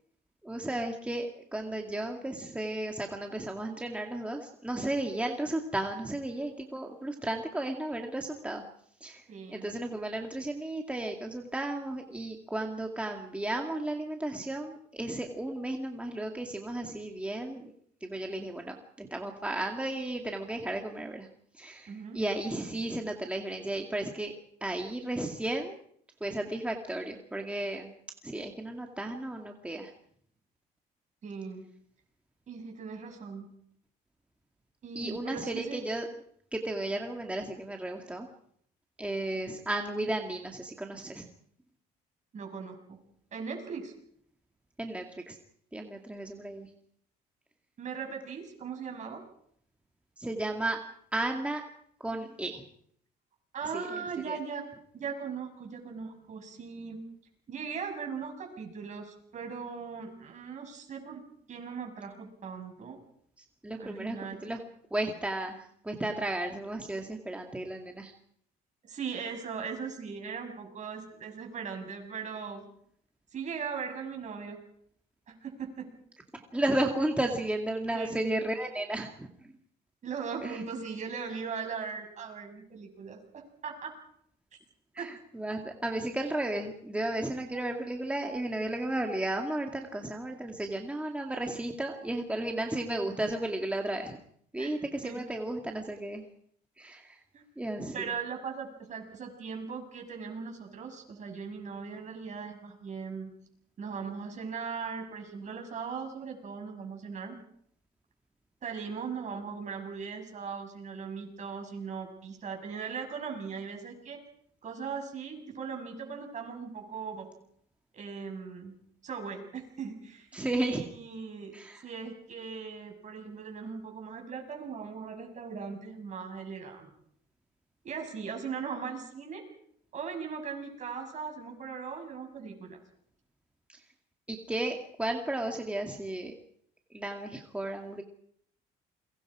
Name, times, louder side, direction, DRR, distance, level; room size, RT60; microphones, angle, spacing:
voice 1, 0.4-8.6 9.0-17.7 18.0-21.3 21.5-24.3 24.6-25.8 26.2-27.9 28.2-29.9 35.0-36.1 36.5-38.3 39.0-41.3 44.8-45.4 45.7-46.7 50.2-50.8 51.1-51.6 52.0-52.6 53.7-54.4 63.4-64.2 64.4-64.6 64.9-68.1 76.3-79.5 80.4-80.6 84.9-94.2 94.5-96.3 96.8-97.2 97.6-98.1 120.3-120.8 121.5-121.8 133.7-133.8 134.3-136.3 136.9-138.0, right 1 dB, 5° right, 2 dB, 2.2 m, -34 dB
voice 2, 9.3-9.7 21.9-22.2 31.2-31.6 32.5-33.5 34.8-35.8 42.3-43.0 43.3-43.9 47.8-49.2 53.5-54.6 54.9-57.0 57.5-61.2 61.5-63.0 63.8-64.5 68.8-72.6 73.3-74.6 75.3-75.9 77.9-78.2 80.0-83.9 85.0-85.1 94.6-94.7 95.0-95.2 97.3-97.4 97.9-103.3 103.8-107.4 108.6-114.2 114.6-117.3 117.9-118.7 119.0-120.3 120.6-121.5 121.8-126.9 127.8-129.4 129.9-132.8, right 6 dB, 45° right, 3 dB, 6.7 m, -39 dB
29.0 x 23.0 x 5.0 m, 0.67 s
cardioid pair, 110°, 17 cm